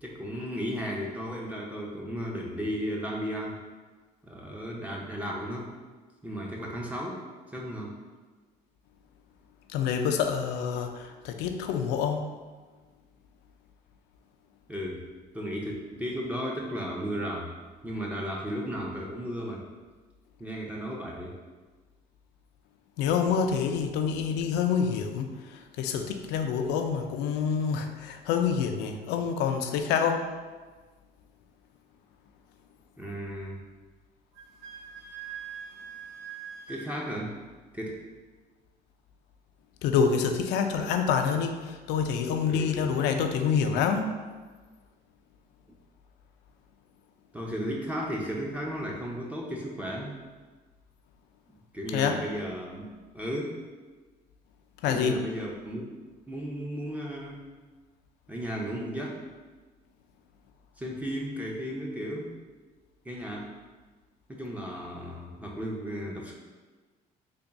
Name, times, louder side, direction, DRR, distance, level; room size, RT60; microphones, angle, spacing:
voice 1, 0.0-3.6 4.2-5.8 6.2-7.2 7.5-7.9 14.7-15.0 15.3-17.5 17.8-19.6 20.4-21.4 33.0-33.6 36.7-37.3 37.7-38.0 42.4-42.9 47.3-50.2 51.7-53.6 54.9-55.9 56.3-57.4 58.3-59.2 60.8-62.3 63.0-63.5 64.3-66.3, equal, 10° right, -3 dB, 0.5 m, -34 dB
voice 2, 9.7-12.3 23.0-30.3 39.8-44.1 51.9-52.2 54.8-55.2, left 6 dB, 85° left, 5 dB, 0.4 m, -27 dB
Wind instrument woodwind instrument, 34.3-36.9, right 8 dB, 80° right, 0.7 m, -42 dB
3.4 x 2.2 x 3.9 m, 1.3 s
cardioid pair, 110°, 17 cm